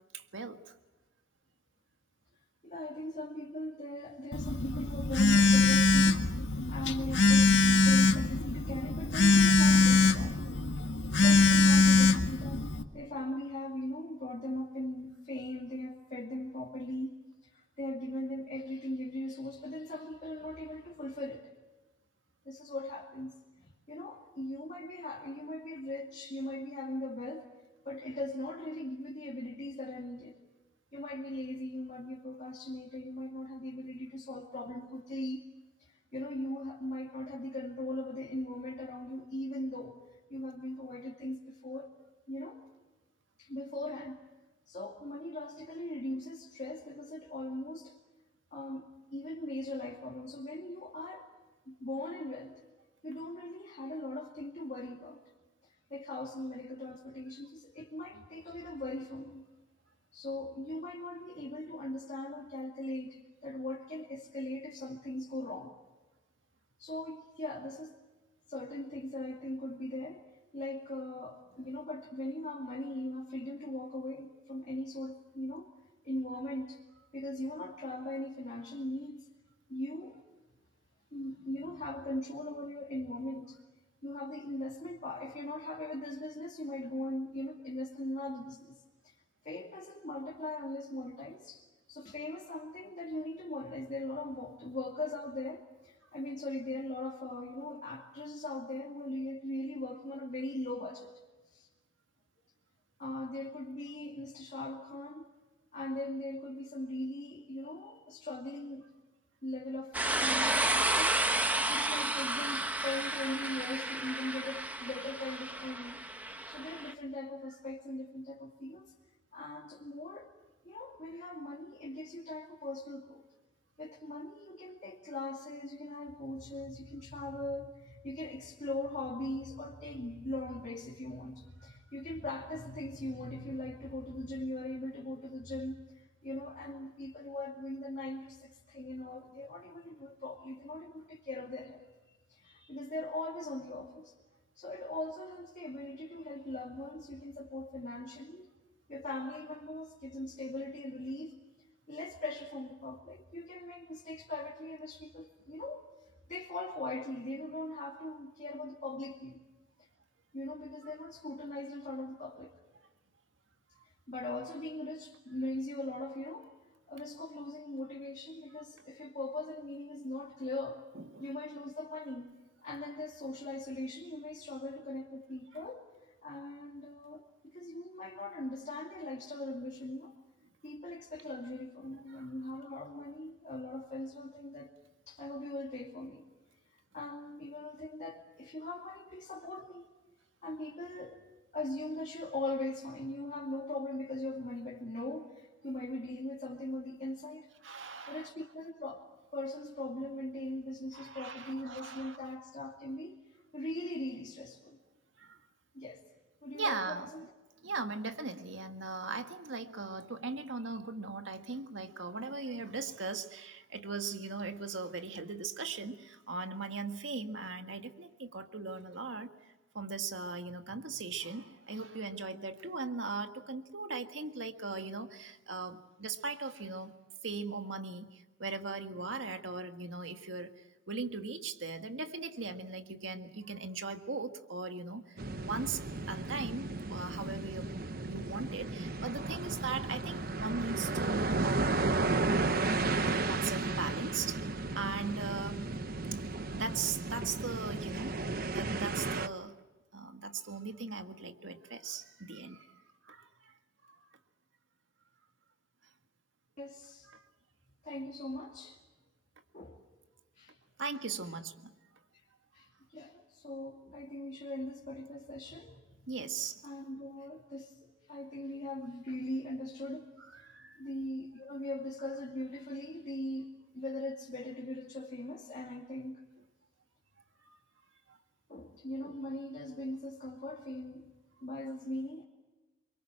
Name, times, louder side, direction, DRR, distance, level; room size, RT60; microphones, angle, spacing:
voice 1, 0.1-0.8 171.0-171.3 182.1-182.3 197.6-198.3 200.9-202.3 205.2-205.4 206.5-207.1 207.6-219.3 219.7-226.9 227.2-237.7 237.9-241.9 242.4-242.7 243.1-244.4 244.7-245.7 246.5-248.1 248.4-249.6 249.9-252.8 253.1-253.5 257.1-257.2 260.8-261.7 266.1-266.6 270.3-270.8 278.1-278.2, right 4 dB, 80° right, 7 dB, 1.8 m, -39 dB
voice 2, 2.6-6.2 6.7-10.5 10.9-11.0 11.2-12.6 12.9-21.5 22.5-27.5 27.8-30.4 30.9-35.4 35.8-41.9 42.3-42.6 43.4-44.2 44.7-48.0 48.5-51.3 51.7-52.6 53.0-55.2 55.6-59.5 60.1-65.7 66.8-67.9 68.5-70.2 70.5-75.7 76.0-76.8 77.1-79.3 79.7-80.2 81.1-83.6 84.0-89.2 89.4-91.6 91.9-101.1 101.5-101.7 103.0-105.3 105.7-108.8 109.4-116.0 116.5-118.9 119.3-120.3 120.6-123.2 123.8-141.9 142.3-144.1 144.6-148.5 148.9-151.4 151.9-155.9 156.3-159.4 160.3-162.5 164.1-166.5 166.9-170.8 171.2-175.9 176.2-180.1 180.6-184.7 185.1-186.3 186.9-189.9 190.4-191.2 191.5-197.5 198.1-199.1 199.3-203.2 203.5-204.8 205.7-206.0 206.4-207.3 256.6-257.1 257.8-258.8 259.5-259.9 260.4-260.9 262.5-265.8 266.6-276.2 278.5-281.1 281.4-282.2, left 1 dB, 40° left, -1 dB, 2.4 m, -40 dB
Telephone, 4.3-12.8, left 3 dB, 70° left, 1.8 m, -23 dB
sound 1, 109.9-116.9, right 1 dB, 10° right, 0.9 m, -32 dB
sound 2, 235.2-249.3, right 3 dB, 50° right, 1.0 m, -34 dB
28.0 x 24.5 x 7.6 m, 1.2 s
head